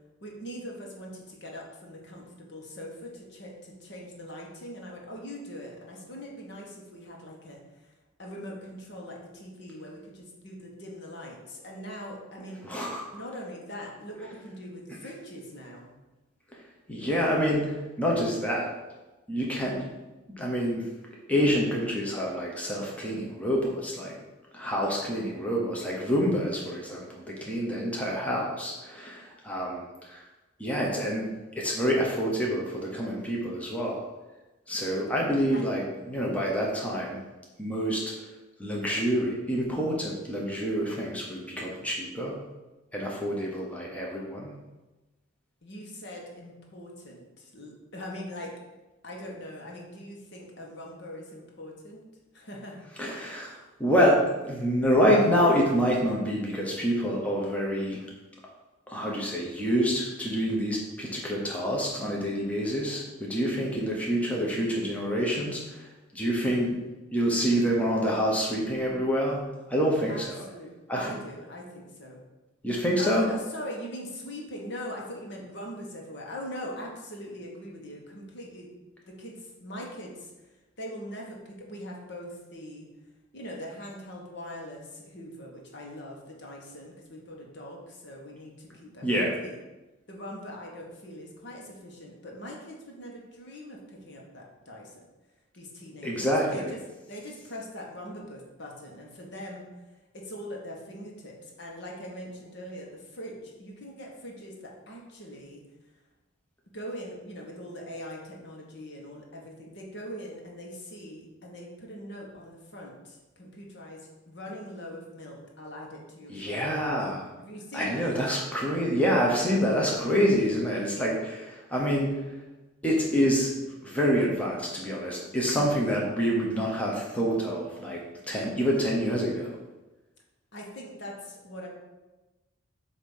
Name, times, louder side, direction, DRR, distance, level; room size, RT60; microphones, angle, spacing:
voice 1, 0.2-7.9 8.2-12.6 13.1-15.9 35.5-35.7 45.6-48.5 49.0-52.0 52.3-52.8 70.1-72.2 73.0-78.7 79.0-82.9 83.3-89.5 90.1-95.0 95.5-96.8 97.1-99.8 100.1-105.6 106.7-117.0 117.4-118.2 130.5-131.7, equal, 55° left, -1 dB, 1.3 m, -42 dB
voice 2, 12.6-13.0 16.5-16.6 16.9-18.7 19.3-19.8 20.4-20.9 21.3-24.2 24.5-30.2 30.6-34.0 34.7-37.2 37.6-38.3 38.6-42.4 42.9-44.6 53.0-58.1 58.9-66.8 67.1-70.3 70.9-71.1 72.6-73.2 89.0-89.3 96.0-96.7 116.3-117.3 117.7-122.4 122.8-128.0 128.3-129.6, equal, 5° left, -3 dB, 0.9 m, -27 dB
8.0 x 2.9 x 5.5 m, 1.1 s
head